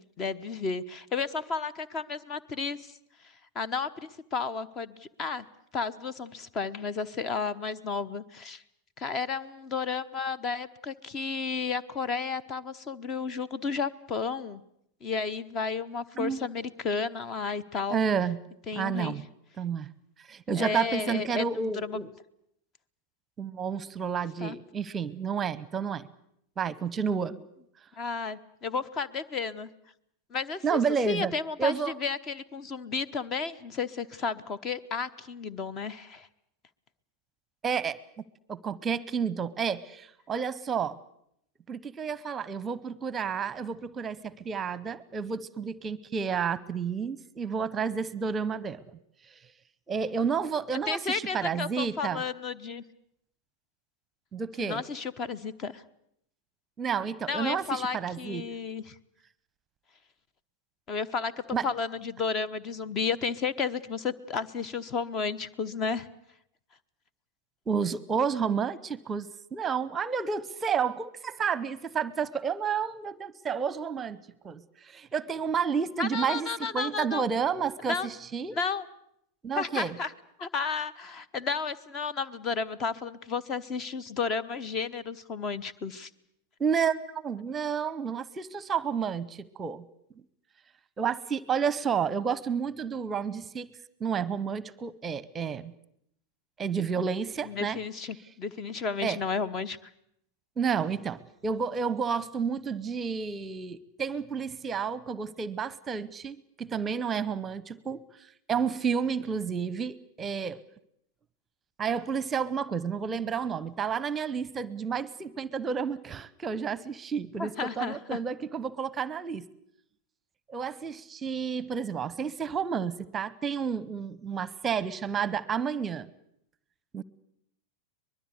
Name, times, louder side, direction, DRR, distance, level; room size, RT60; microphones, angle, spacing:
voice 1, 0.0-2.9 3.5-5.5 5.7-8.6 9.0-14.6 15.0-18.0 18.7-19.1 20.6-22.0 24.4-24.6 28.0-29.7 30.3-30.8 31.1-36.3 50.9-52.8 54.6-55.8 57.3-58.9 60.9-61.3 61.6-66.1 76.0-77.3 77.8-78.1 78.5-78.8 79.5-80.1 80.4-86.1 97.4-99.8 117.4-118.0, left 5 dB, 30° left, 18 dB, 1.0 m, -32 dB
voice 2, 17.9-18.4 18.7-19.2 19.6-19.9 20.2-22.1 23.4-26.1 26.6-27.4 30.6-31.3 31.6-31.9 37.6-38.0 38.5-41.0 41.7-48.8 49.3-49.4 49.9-52.2 54.3-54.8 56.8-58.4 61.5-61.7 67.7-78.6 79.4-80.0 86.6-89.8 91.0-93.7 94.0-95.7 96.6-97.8 99.0-99.2 100.6-108.0 108.5-110.6 111.8-119.5 120.5-126.1 126.9-127.0, right 6 dB, 20° right, 20 dB, 0.9 m, -30 dB
23.5 x 21.0 x 8.2 m, 0.74 s
figure-of-eight pair, 90°, 0 cm